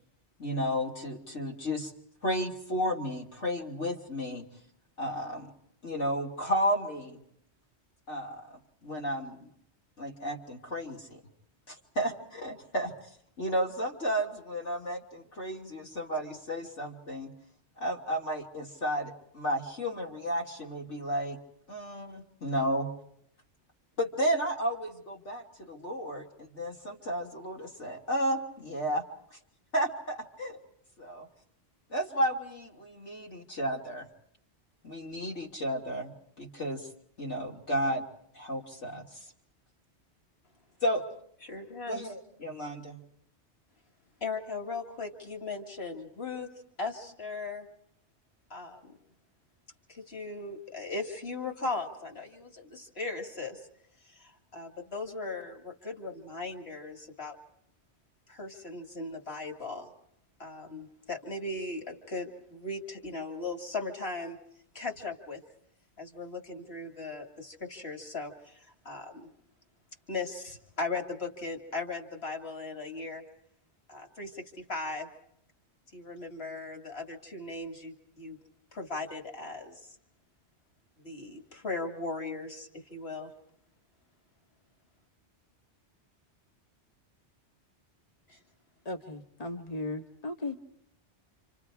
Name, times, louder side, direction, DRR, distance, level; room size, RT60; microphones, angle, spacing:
voice 1, 0.4-1.9 2.2-4.4 5.0-5.5 5.8-7.2 8.1-8.5 8.8-9.5 10.0-11.2 11.7-12.9 13.4-17.3 17.8-21.4 21.7-22.9 24.0-29.0 29.3-29.4 29.7-30.6 31.0-31.3 31.9-34.1 34.8-36.9 37.2-38.0 38.3-39.2 40.8-41.1 41.9-43.0, equal, 85° left, -1 dB, 3.4 m, -32 dB
voice 2, 41.4-42.1 44.2-46.5 46.8-47.7 48.5-49.0 49.9-53.7 54.0-57.4 58.3-59.9 60.4-64.4 64.7-65.4 66.0-69.3 70.1-73.2 73.9-75.1 75.9-78.4 78.7-79.9 81.0-83.3 88.3-88.4, left 3 dB, 60° left, 4 dB, 2.8 m, -38 dB
voice 3, 88.8-90.6, left 2 dB, 35° left, 3 dB, 1.5 m, -36 dB
29.5 x 27.0 x 4.9 m, 0.70 s
omnidirectional pair, 1.2 m